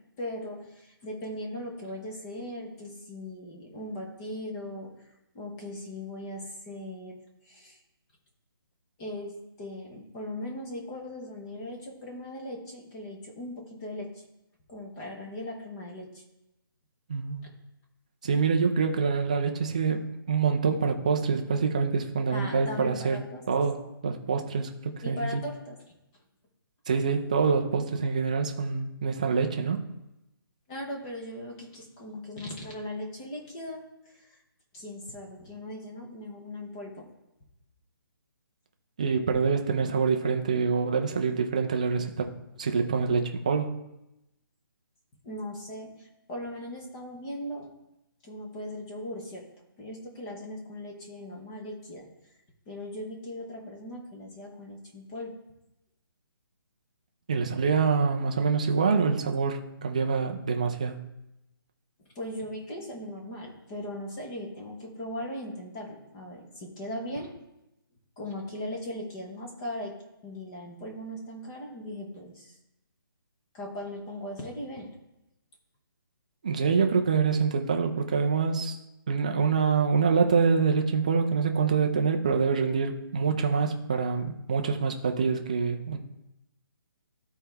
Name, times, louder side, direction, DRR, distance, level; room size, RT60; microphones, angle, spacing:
voice 1, 0.2-4.9 5.3-7.2 7.4-7.8 9.0-9.3 9.6-14.1 14.7-16.2 22.3-23.4 25.0-25.8 30.7-34.4 34.7-37.1 45.2-47.7 48.2-49.5 49.8-52.0 52.7-55.4 62.1-67.3 68.2-70.0 70.2-72.6 73.5-74.9, left 1 dB, 10° left, 0 dB, 0.8 m, -38 dB
voice 2, 17.1-17.5 18.2-23.2 23.5-25.3 26.9-29.8 39.0-42.3 42.6-43.7 57.3-61.0 76.4-78.8 79.1-86.0, right 5 dB, 20° right, 5 dB, 0.4 m, -26 dB
12.5 x 4.4 x 3.4 m, 0.91 s
hypercardioid pair, 175°, 12 cm